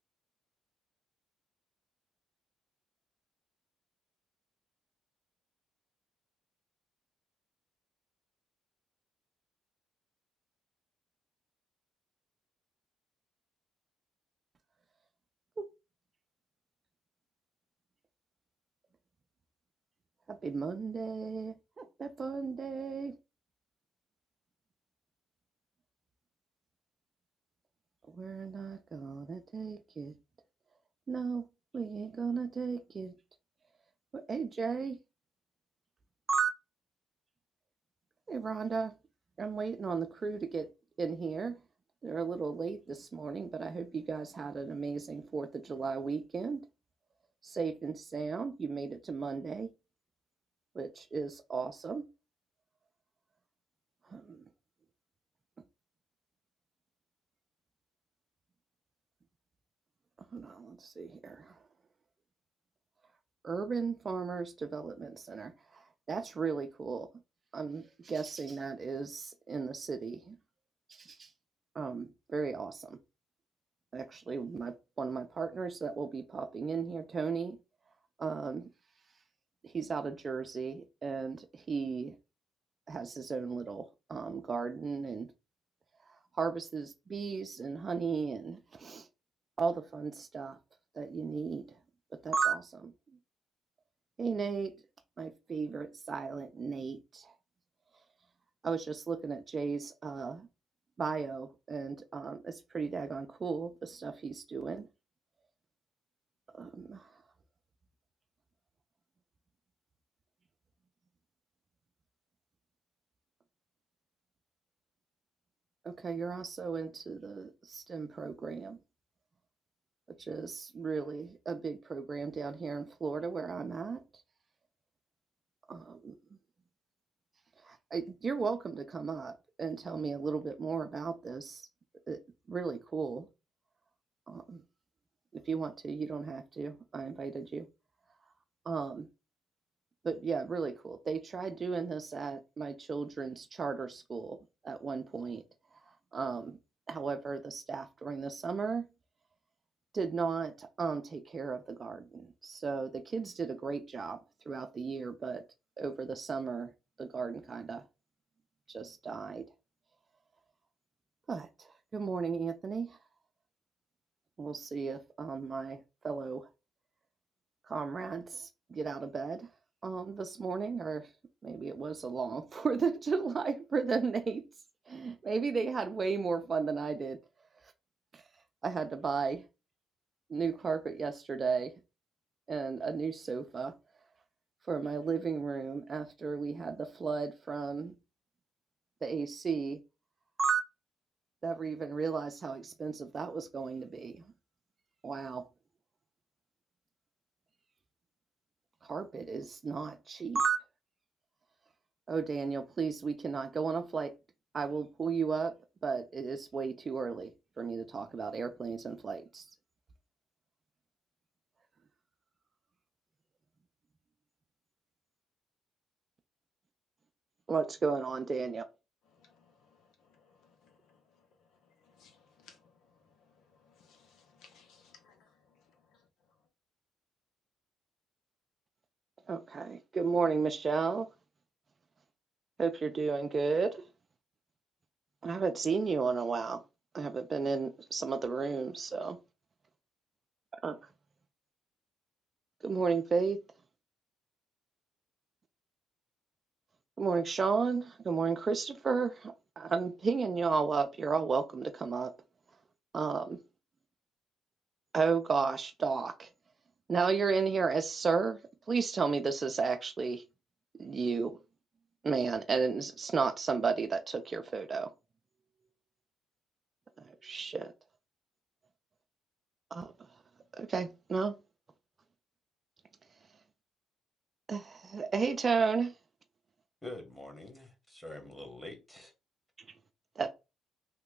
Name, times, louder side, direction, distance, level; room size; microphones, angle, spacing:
voice 1, 20.3-23.1 28.2-30.1 31.1-31.4 31.7-33.1 34.1-35.0 36.3-36.5 38.3-38.9 39.4-40.7 41.0-41.5 42.0-46.6 47.4-49.7 50.8-52.1 54.1-54.4 60.3-61.5 63.4-65.5 66.1-67.1 67.5-70.3 70.9-71.3 71.8-72.9 73.9-77.6 78.2-78.7 79.7-82.1 82.9-85.3 86.4-89.0 89.6-90.6 91.0-91.6 92.2-92.9 94.2-94.7 95.2-97.3 98.6-100.5 101.0-104.8 106.6-107.0 115.9-118.8 120.3-124.0 125.7-126.1 127.7-129.3 129.6-131.6 132.1-132.2 132.5-133.3 134.3-134.6 135.5-137.7 138.7-139.1 140.0-144.4 144.6-145.4 146.1-146.5 146.9-148.9 149.9-154.2 154.5-155.4 155.8-156.7 157.0-157.8 158.7-159.4 161.3-161.5 161.9-162.9 164.4-165.8 166.0-166.4 167.7-169.5 169.8-171.1 171.4-174.4 174.9-177.2 178.6-179.4 180.3-181.7 182.5-183.7 184.7-187.9 189.0-189.8 190.4-190.6 191.4-194.2 195.0-195.4 198.9-200.6 202.1-204.1 204.5-205.5 205.8-207.3 207.6-209.4 217.5-218.6 229.3-231.1 232.6-233.8 235.2-236.6 236.9-239.2 240.6-240.7 242.6-243.4 247.0-252.1 252.9-253.4 254.9-256.3 256.9-258.4 258.7-260.2 260.8-261.4 262.0-264.9 267.2-267.7 269.7-269.9 270.6-271.3 274.5-275.9 280.2-280.3, right 5 dB, 40° right, 0.3 m, -34 dB
voice 2, 219.1-221.0 221.8-222.7 223.0-223.1 223.6-225.3, left 5 dB, 80° left, 0.7 m, -63 dB
voice 3, 276.8-279.1, left 2 dB, 5° left, 1.1 m, -46 dB
2.9 x 2.2 x 3.6 m
cardioid pair, 80°, 0 cm